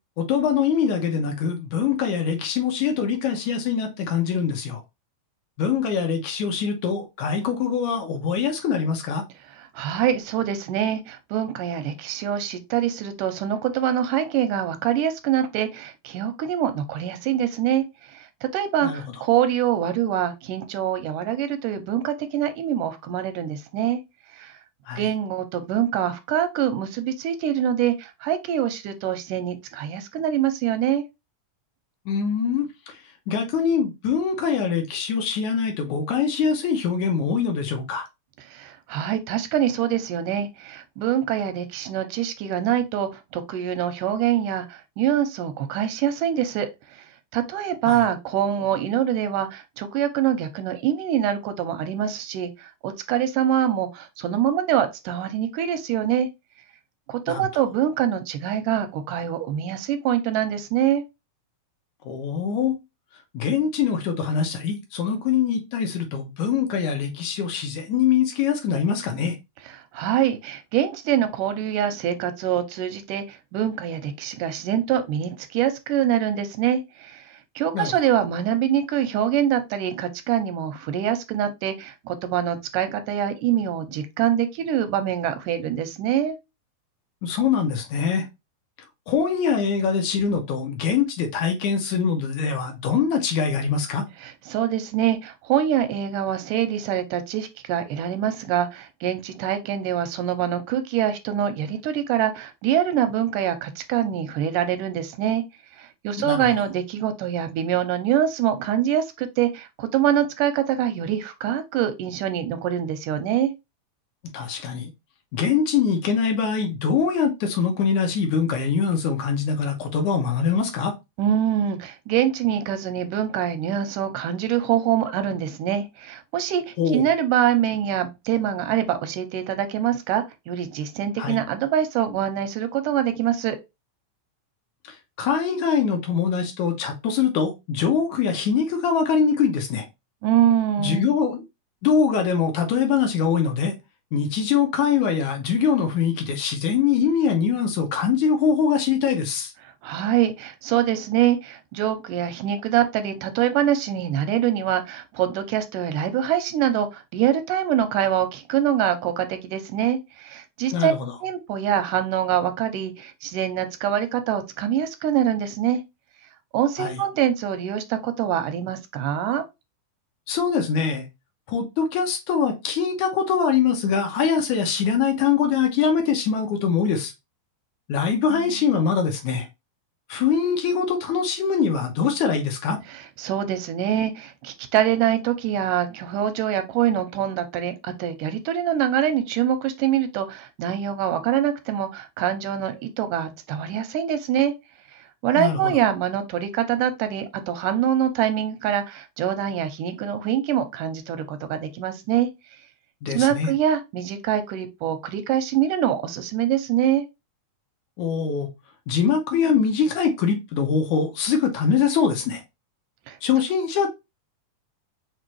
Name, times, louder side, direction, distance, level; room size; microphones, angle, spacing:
voice 1, 0.2-4.8 5.6-9.2 18.8-19.0 24.9-25.0 32.1-32.9 33.3-38.1 47.9-48.0 57.3-57.5 62.1-62.7 63.3-69.4 77.7-77.9 87.2-88.3 89.1-94.0 106.2-106.6 114.3-114.9 115.3-120.9 126.8-127.0 131.2-131.4 135.2-139.9 140.8-141.4 141.8-143.7 144.1-149.5 160.7-161.1 166.8-167.0 170.3-171.1 171.5-177.1 177.9-179.5 180.1-182.8 195.4-195.8 203.0-203.5 208.0-208.5 208.9-212.4 213.2-213.9, left 6 dB, 70° left, 2.2 m, -23 dB
voice 2, 9.6-17.8 18.1-24.0 24.3-24.6 25.0-31.0 38.4-46.7 47.3-56.3 57.1-61.0 69.7-86.4 94.2-105.4 105.8-113.5 121.2-133.6 140.2-141.1 149.8-160.9 161.2-165.8 166.5-169.4 178.3-178.6 182.9-194.5 195.2-202.3 203.1-207.0 213.1-213.2, right 10 dB, 85° right, 2.2 m, -24 dB
6.0 x 2.6 x 3.0 m
omnidirectional pair, 3.7 m